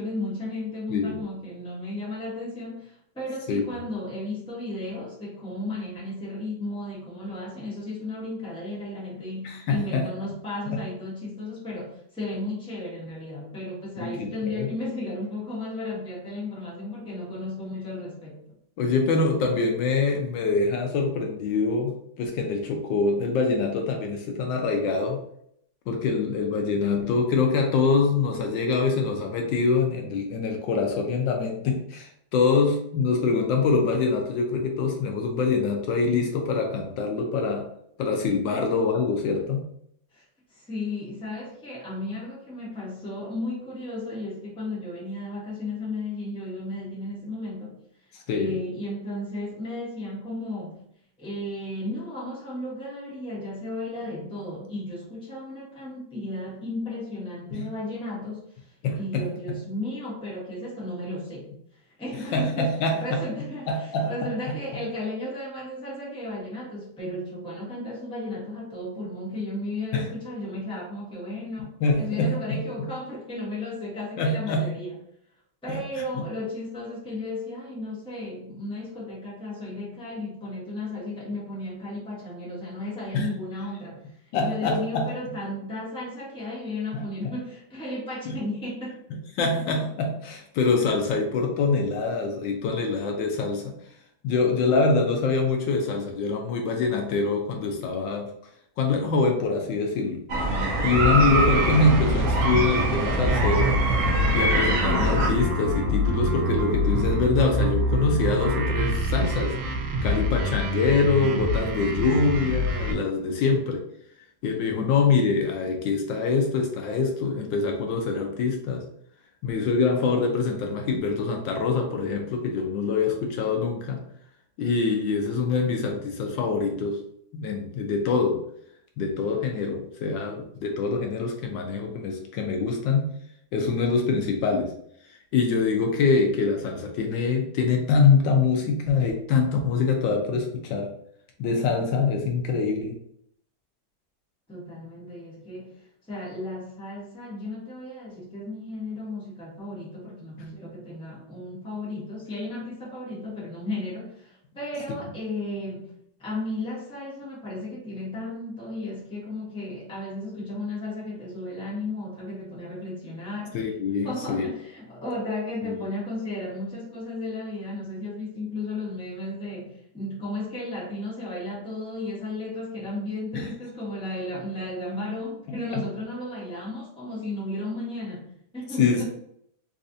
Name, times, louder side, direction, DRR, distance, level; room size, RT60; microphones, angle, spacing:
voice 1, 0.0-18.5 38.5-38.6 40.1-40.2 40.5-47.8 48.3-50.8 51.2-75.0 75.6-89.0 114.8-114.9 144.5-155.9 156.2-163.6 164.0-179.0, left 2 dB, 5° left, -7 dB, 0.9 m, -34 dB
voice 2, 9.4-10.0 10.7-10.8 14.0-14.7 18.8-25.2 25.9-37.7 38.0-39.7 48.1-48.6 57.5-57.7 58.8-59.6 62.3-63.2 63.7-64.1 69.9-70.1 71.8-72.9 74.2-74.7 75.7-75.8 76.2-76.3 83.1-83.3 84.3-85.1 86.9-87.0 88.3-88.4 89.1-93.7 94.2-98.3 98.8-100.2 100.8-103.8 104.3-109.5 110.0-113.8 114.4-118.8 119.4-124.0 124.6-127.0 127.3-128.4 129.0-133.1 133.5-134.7 135.1-140.9 141.4-142.9 150.5-150.6 163.5-164.5 165.6-165.7 173.3-173.5 175.7-175.8 178.8-179.0, left 4 dB, 75° left, 2 dB, 1.2 m, -24 dB
sound 1, 100.3-105.3, right 2 dB, 65° right, 0.7 m, -24 dB
sound 2, 100.9-112.9, equal, 80° right, 1.4 m, -26 dB
4.1 x 2.4 x 2.6 m, 0.70 s
omnidirectional pair, 2.1 m